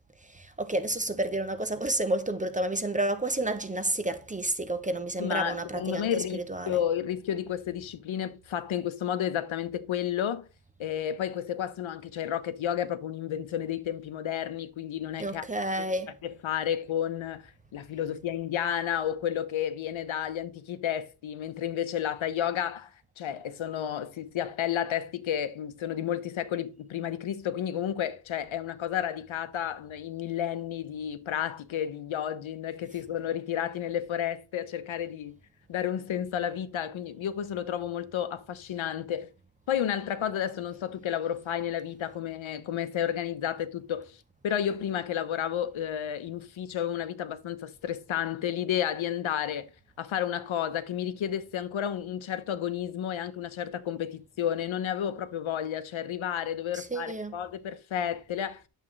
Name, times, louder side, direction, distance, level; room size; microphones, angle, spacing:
voice 1, 0.3-6.1 6.3-6.8 15.2-16.2 56.7-57.3, right 1 dB, 15° right, 0.6 m, -30 dB
voice 2, 5.2-6.4 6.7-10.4 10.8-15.4 15.8-15.9 16.2-22.9 23.2-35.4 35.7-39.3 39.7-44.2 44.4-49.7 50.0-58.6, left 10 dB, 75° left, 0.9 m, -31 dB
11.0 x 7.3 x 3.2 m
wide cardioid pair, 180°, 47 cm